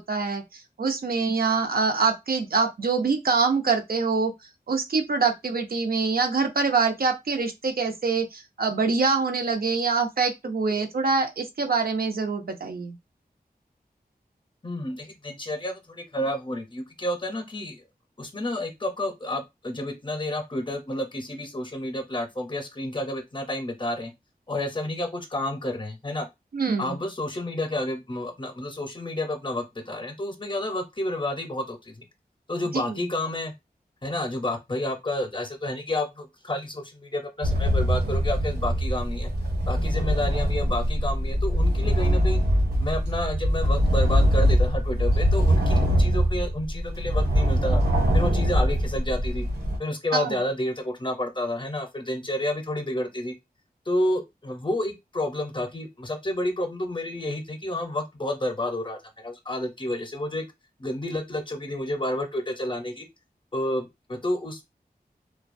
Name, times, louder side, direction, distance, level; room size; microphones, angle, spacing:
voice 1, 0.0-4.3 4.7-13.0 26.5-27.0 32.7-33.0 50.1-50.4, right 4 dB, 65° right, 0.5 m, -25 dB
voice 2, 14.6-17.8 18.2-24.1 24.5-26.3 26.8-32.0 32.5-33.5 34.0-39.3 39.7-42.4 42.8-47.8 48.1-49.5 49.8-53.3 53.9-60.4 60.8-63.0 63.5-64.6, left 1 dB, 30° left, 0.6 m, -30 dB
sound 1, 37.4-49.8, equal, 85° right, 1.2 m, -23 dB
2.3 x 2.2 x 2.5 m
wide cardioid pair, 75°, 16 cm